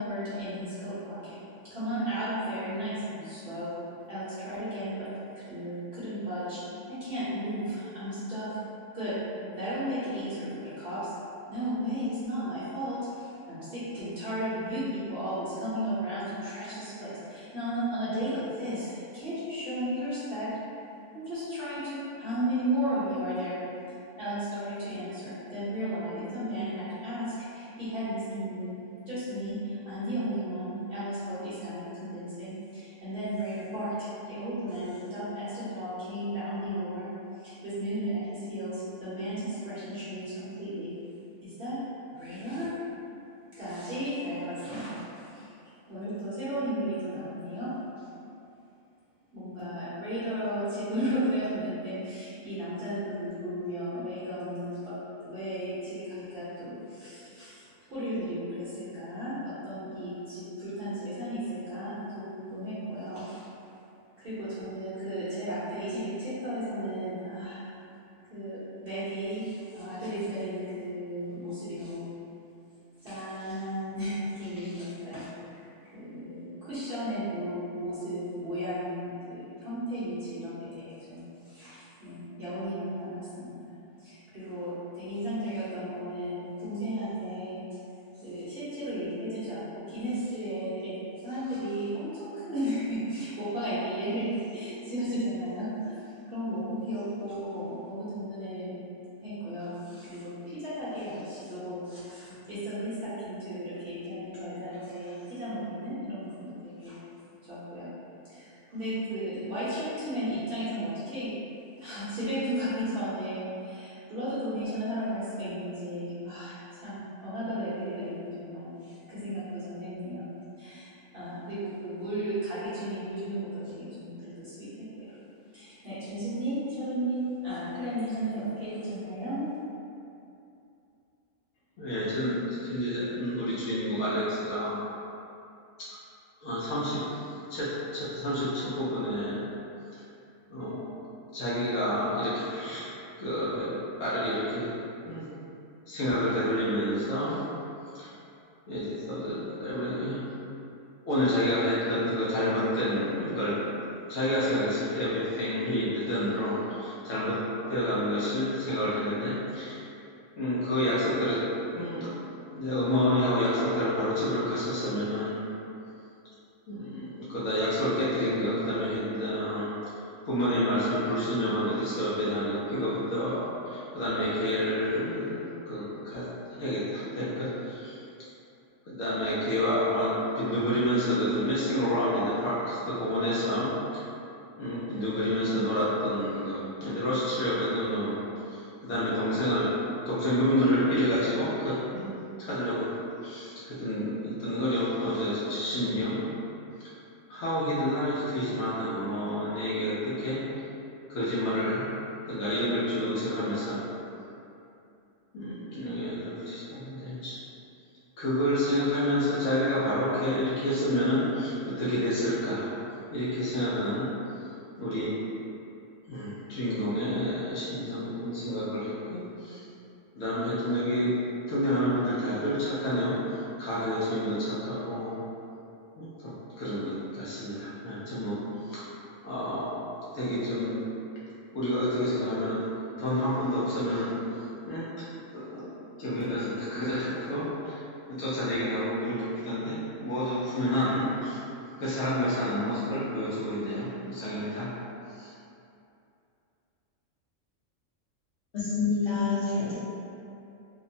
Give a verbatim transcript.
covered in his coat pocket. "Come on out very nice and slow." Alex tried again, but couldn't move, couldn't budge. "I can't move. I'm stuck." "Good. That'll make it easier for the cops." "No way. It's not my fault." "I'm sick and tired of you people always coming around to trash this place. And on a, on a day like this, can't you show me respect?" "I'm just trying to—" "How many more of you are there?" Alex started to answer, then realized if the man had asked, he hadn't seen me. "Just me. I'm the only one." Alex poked his head and convinced him, and then Raider barked. The old man looked up as the dog came bounding over, with Newman at his heels. The man's expression changed completely. "Is that Raider?" 까지 밝았어요. 오늘도 새로운 인물이 또 나왔네요. 뭔가 레이더 집으로 그려졌는데 이 남자는 누구며 레이가 없는 왜 집에 가기가 또 소리를 지르고 그랬을까? 어떤 이 집 불탄 집에 사연이 있을까? 또 궁금했고요. 그리고 저는 그 제일 앞에 이십일 챕터에서는 아, 그 맥이 아들을 기다리는 그 모습이 너무 짠한 느낌이 들었어요. 그 쿠션의 모, 모습, 모양, 그 형태 유지 이런 게 되게 좀 네, 여운이 많이 남았습니다. 그리고 되게 인상적이었던 거는 동생한테 그 실제로 얘기를 해주지 않고 기네스에 사람들이 엄청 큰 오빠가 이렇게 얘를 지어주잖아요. 그런 거 너무 귀엽고 너무 든든해 했고요. 그리고 피자 가게 아저씨도 It's a Lisa King too 이렇게 얘기하면서 애들한테 피자 먹이는 이런 부분도 되게 좋았고요. 근데 그 화이트 셔츠맨 입장에서는 어떻게 아, 집에 가기 전에 블러드 도네이션을 하러 갈 수가 있는지 아, 참 어나더 레벨이다 이건 정말 그 생각도 좀 했네요. 아, 그리고 그 물 가게 주인이 물 주는 것도 되게 좀 그래도 스윗했고요. 네, 준수님, 철우님, 아, 클레미션님 어떻게 보셨나요? 네, 저는 특히 이제 우리 주인공 알렉스가 삼십 챕터 삼십 첫 부분에 어, 자기가 이렇게 그 말을 이렇게 생각을 되돌리면서 이제 오늘 자기가 했던 그 잘못된 걸 자기가 생각했을 때 everything he had done wrong 잘못되어가는 것을 생각을 했는데 음, 그 약속대로 음, 어머니하고 약속대로 바로 집으로 갔었으면은 음, 그다 약속을 깨뜨린 것, 그 다음에 어, 부모님 말씀을 불순종한 것도 있어야 되냐는 그것부터 그 다음에 걔를 그 했고 그 다음에 걔와 막 빈둥거리면서도 messing around in the park 또 공원에서 음, 빈둥거리면서 놀았던 거 and the roast tree of the unknown 그 다음에 동생을 동생 눈물을 빌어가지고 그 찾으려고 했던 어떤 어려운 어, 심령 how he lied to his mother 어머니에게 어떻게 거짓말을 했던가 이런 걸 쭉 생각하면서 음, 그걸 생각하면서 자기가 바로 이렇게 했으면은 어떻게 됐을까 이렇게 생각하는 우리 음, 주인공의 심정 생각을 했고요. 그 다음에 하여튼 여기 등장하는 분들 다들 착하네요. 가게의 주인도 착하고 또 그런 것 같습니다. 하여튼 뭐 어, 되게 좀 우리가 어떻게 생각하면은 돈 한 푼도 없으면은 응? 저기 가서 그저 어? 쫓아내기도 하고 그런데 모두 훈훈한 그 사람을 사는 모습을 보여주고 있네요. 이상입니다. 좋습니다. 잘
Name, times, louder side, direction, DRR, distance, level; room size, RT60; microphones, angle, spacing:
voice 1, 0.0-1.4 1.7-3.7 4.1-5.1 5.5-6.6 6.9-8.5 8.9-11.1 11.5-20.5 21.1-23.6 24.2-28.8 29.1-37.1 37.4-40.9 41.4-41.8 42.1-42.8 43.6-45.5 45.9-47.7 49.3-54.9 55.2-57.6 57.9-63.5 64.2-67.6 68.3-72.1 73.0-75.6 75.9-83.7 84.0-87.7 88.2-98.8 99.2-107.0 107.5-107.9 108.3-111.3 111.8-120.3 120.6-125.1 125.5-129.5, equal, 55° right, -14 dB, 0.9 m, -34 dB
voice 2, 131.8-132.4 132.7-134.8 136.4-137.0 137.5-139.5 140.5-140.8 141.3-142.8 143.2-144.7 145.1-145.3 145.9-147.4 147.9-148.1 148.7-150.2 151.0-153.6 154.1-157.4 157.7-159.8 160.4-161.4 161.8-162.1 162.5-165.5 166.7-169.7 170.3-178.0 178.9-183.7 184.6-188.2 188.8-189.7 190.1-192.1 192.4-192.9 193.2-196.3 197.3-200.4 201.1-201.9 202.3-203.8 205.3-207.4 208.2-212.7 213.1-214.1 214.8-215.1 216.1-219.6 220.2-221.1 221.5-223.1 223.6-225.2 226.0-228.4 228.7-228.8 229.2-229.7 230.1-230.8 231.5-232.6 233.0-234.1 234.6-234.8 235.3-235.7 236.0-237.8 238.1-241.4 241.8-244.7 245.2-245.3, equal, 80° left, -10 dB, 1.0 m, -29 dB
voice 3, 248.5-249.8, left 4 dB, 50° left, -12 dB, 1.1 m, -27 dB
2.8 x 2.0 x 2.5 m, 2.7 s
omnidirectional pair, 1.3 m